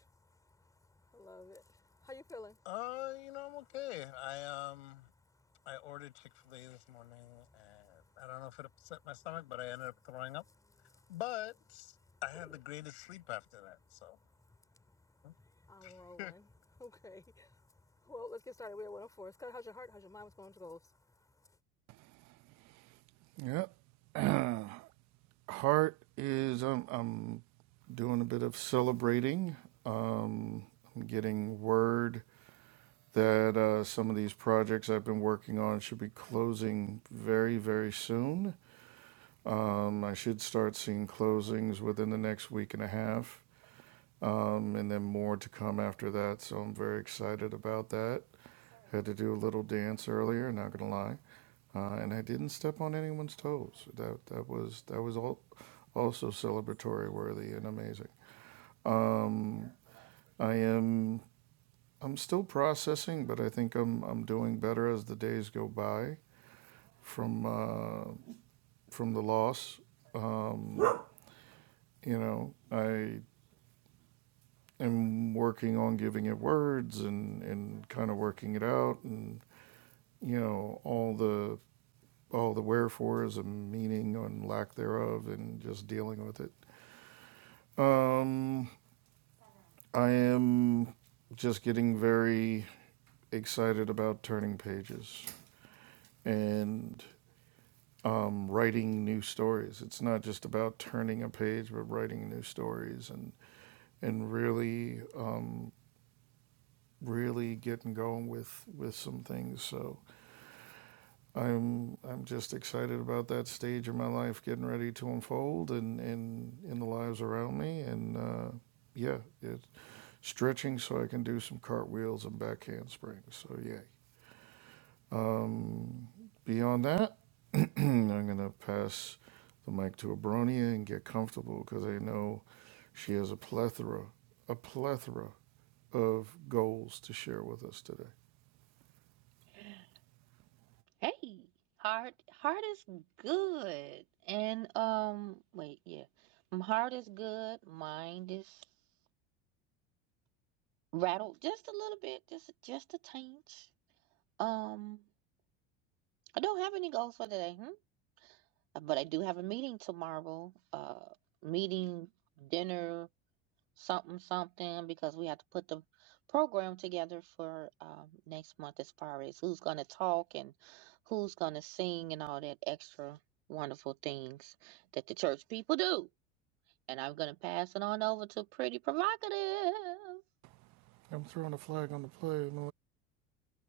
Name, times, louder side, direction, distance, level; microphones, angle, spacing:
voice 1, 0.0-2.7 5.2-5.7 6.6-8.3 10.9-11.1 12.0-12.6 13.9-16.5 16.8-21.6, left 2 dB, 10° left, 4.9 m, -52 dB
voice 2, 2.6-5.1 5.6-10.4 11.1-12.0 12.2-14.2 15.2-15.3 15.8-16.3, left 17 dB, 85° left, 6.7 m, -44 dB
voice 3, 23.4-23.7 24.1-24.9 25.5-27.4 27.9-30.7 31.0-32.2 33.1-38.6 39.0-39.1 39.4-43.4 44.2-48.2 48.9-51.4 51.7-60.1 60.4-61.2 62.0-66.2 67.1-68.4 68.9-69.8 70.1-71.1 72.0-73.2 74.8-79.4 80.2-81.6 82.3-86.5 86.9-87.3 87.8-88.7 89.9-90.9 91.4-92.8 93.3-95.4 95.8-95.9 96.2-97.1 98.0-103.3 103.6-103.7 104.0-105.7 107.0-110.0 110.3-110.9 111.3-118.6 119.0-123.8 124.6-124.8 125.1-127.1 127.5-129.1 129.7-132.4 132.6-134.1 134.5-135.3 135.9-138.1 181.1-182.7, right 20 dB, 55° right, 0.8 m, -35 dB
voice 4, 139.5-139.9 141.0-141.5 141.8-146.1 146.5-148.6 150.9-153.7 154.4-155.0 156.3-157.8 158.7-161.1 161.4-162.1 162.4-163.1 163.8-173.2 173.5-176.1 176.9-180.2, right 23 dB, 75° right, 2.2 m, -37 dB
supercardioid pair, 100°, 32 cm